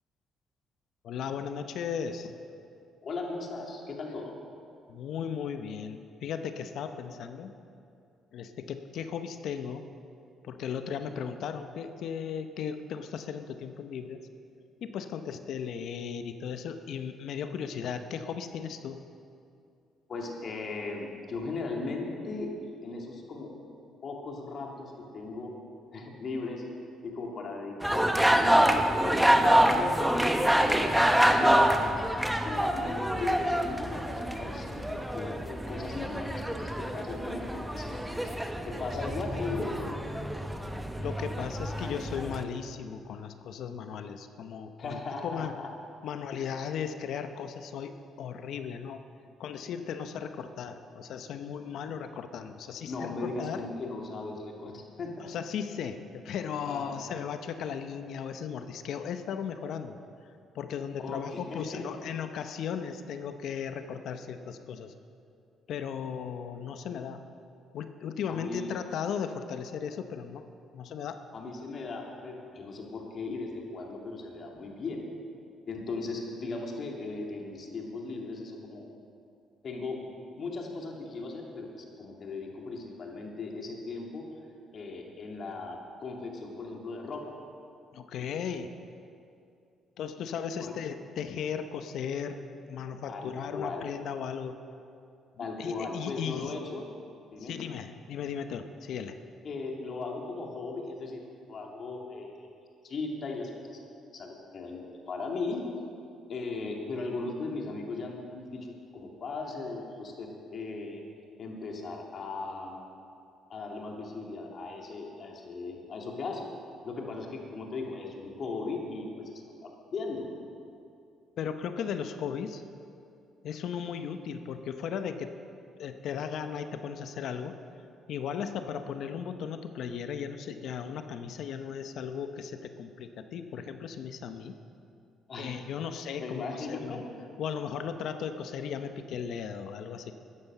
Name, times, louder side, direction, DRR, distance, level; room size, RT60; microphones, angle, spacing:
voice 1, 1.0-2.3 4.9-7.5 8.3-9.8 10.4-14.3 14.8-19.0 39.1-39.2 39.5-39.6 41.0-45.6 46.0-49.0 49.4-53.6 55.2-60.0 60.5-64.9 65.7-67.2 67.7-70.4 70.7-71.2 87.9-88.7 90.0-94.6 95.4-96.5 97.4-99.2 121.4-122.6 123.4-125.3 125.8-127.5 128.1-134.6 135.4-137.0 137.4-140.1, left 7 dB, 70° left, 9 dB, 0.8 m, -36 dB
voice 2, 3.0-4.4 20.1-22.5 22.8-23.6 24.0-25.5 25.9-26.6 27.0-30.0 30.6-30.9 31.3-31.7 32.4-38.0 38.7-40.0 44.8-45.7 46.3-46.5 52.9-55.3 56.6-57.0 61.0-61.8 68.3-68.7 71.3-75.0 75.7-78.8 79.6-84.3 84.7-87.3 90.6-90.7 93.1-93.9 95.4-96.9 97.3-97.5 99.4-101.2 101.5-102.5 102.8-103.5 104.1-105.7 106.3-111.0 111.4-112.8 113.5-116.5 116.8-120.3 135.3-135.5 136.2-137.0, left 3 dB, 50° left, 0 dB, 2.4 m, -37 dB
sound 1, 27.8-42.4, right 1 dB, 5° right, 1.1 m, -26 dB
13.0 x 9.8 x 6.7 m, 2.5 s
cardioid pair, 80°, 0 cm